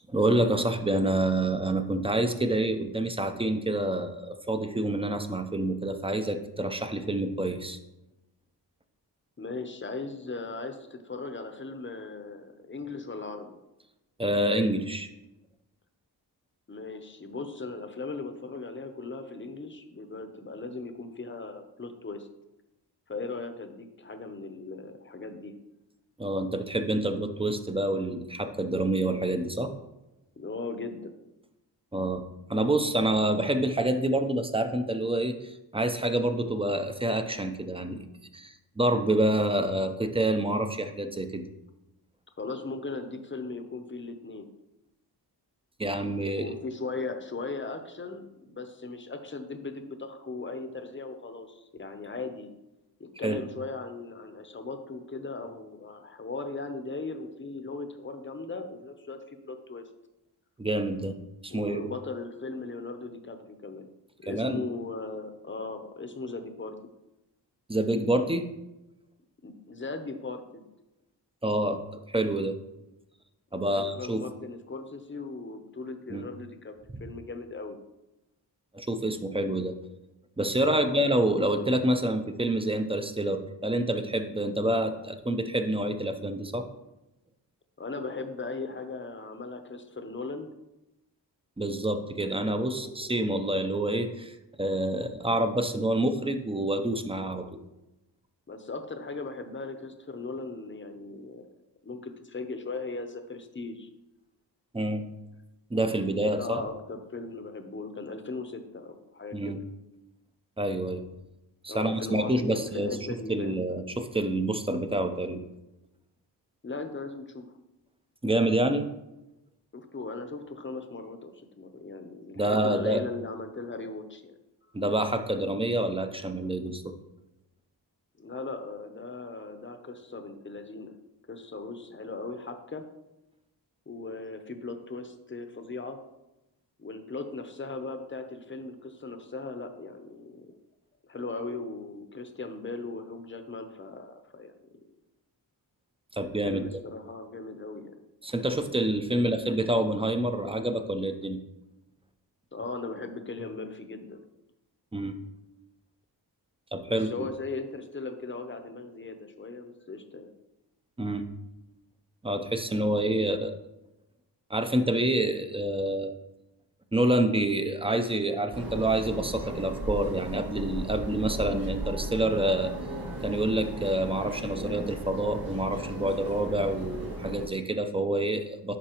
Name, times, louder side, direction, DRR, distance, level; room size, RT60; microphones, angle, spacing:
voice 1, 0.0-7.8 14.2-15.1 26.2-29.7 31.9-32.2 32.5-38.1 38.3-41.4 45.8-46.4 53.2-53.4 60.6-61.1 61.4-61.9 64.2-64.6 67.7-68.5 71.4-72.6 73.5-74.2 76.1-76.3 76.9-77.0 78.7-79.7 80.4-86.6 91.6-97.6 104.7-105.1 105.7-106.6 109.3-109.6 110.6-111.0 111.6-115.4 118.2-118.8 122.4-123.0 124.7-126.9 146.1-146.6 148.2-151.4 154.9-155.1 156.7-157.3 161.0-161.3 162.2-163.5 164.5-166.1 166.9-172.7 173.2-178.8, right 1 dB, 15° right, 8 dB, 0.5 m, -27 dB
voice 2, 9.4-13.6 16.7-22.3 23.1-25.6 30.4-31.1 42.4-44.5 46.2-52.5 53.0-59.8 61.5-63.9 64.2-66.8 69.4-70.7 73.6-77.8 80.6-81.0 87.8-90.5 93.0-93.1 98.5-101.5 101.8-103.9 106.3-109.6 111.7-113.6 116.6-117.5 119.7-124.4 128.2-130.9 131.3-132.8 133.9-136.0 136.8-140.5 141.1-144.8 146.4-147.9 149.1-149.3 152.5-154.2 156.9-160.3 163.0-163.4, left 3 dB, 30° left, 7 dB, 0.7 m, -38 dB
sound 1, 168.5-177.5, right 1 dB, 55° right, 1.8 m, -36 dB
10.5 x 4.1 x 3.0 m, 0.94 s
wide cardioid pair, 85°, 41 cm